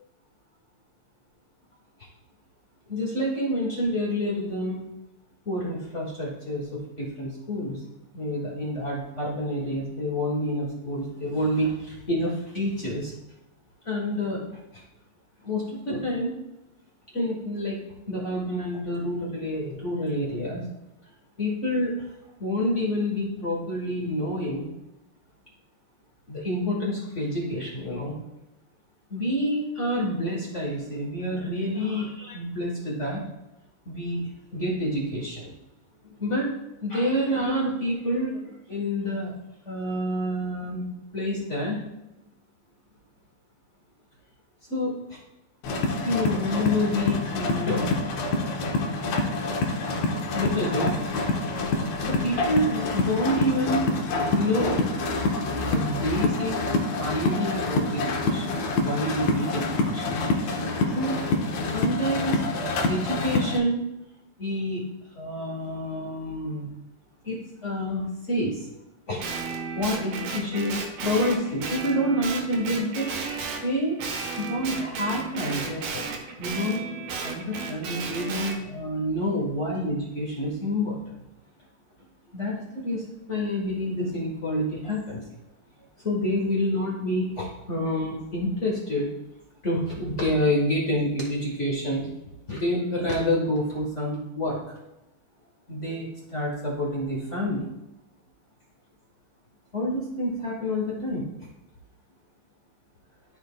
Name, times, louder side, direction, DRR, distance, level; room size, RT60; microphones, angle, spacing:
voice 1, 2.9-4.9 5.4-7.8 8.1-13.1 13.8-14.8 15.4-16.4 17.1-20.7 21.4-22.1 22.4-24.7 26.3-28.2 29.1-33.3 33.8-34.2 34.5-35.5 36.0-36.5 36.8-39.4 39.6-41.8 44.7-45.2 46.0-47.9 50.3-51.0 52.0-53.9 54.3-54.9 55.6-56.6 57.0-60.2 60.9-61.2 61.7-62.5 62.8-63.8 64.4-64.9 65.1-66.7 67.2-68.7 69.1-69.2 69.7-74.0 74.4-76.1 76.4-76.8 77.2-81.0 82.3-85.3 86.0-89.1 89.6-92.1 92.5-94.6 95.7-97.7 99.7-101.3, left 1 dB, 85° left, -4 dB, 0.6 m, -28 dB
sound 1, 45.6-63.6, left 2 dB, 70° left, 2.0 m, -27 dB
Guitar, 69.2-73.7 74.0-78.6, right 5 dB, 90° right, 2.6 m, -33 dB
13.0 x 5.2 x 2.2 m, 0.91 s
omnidirectional pair, 3.6 m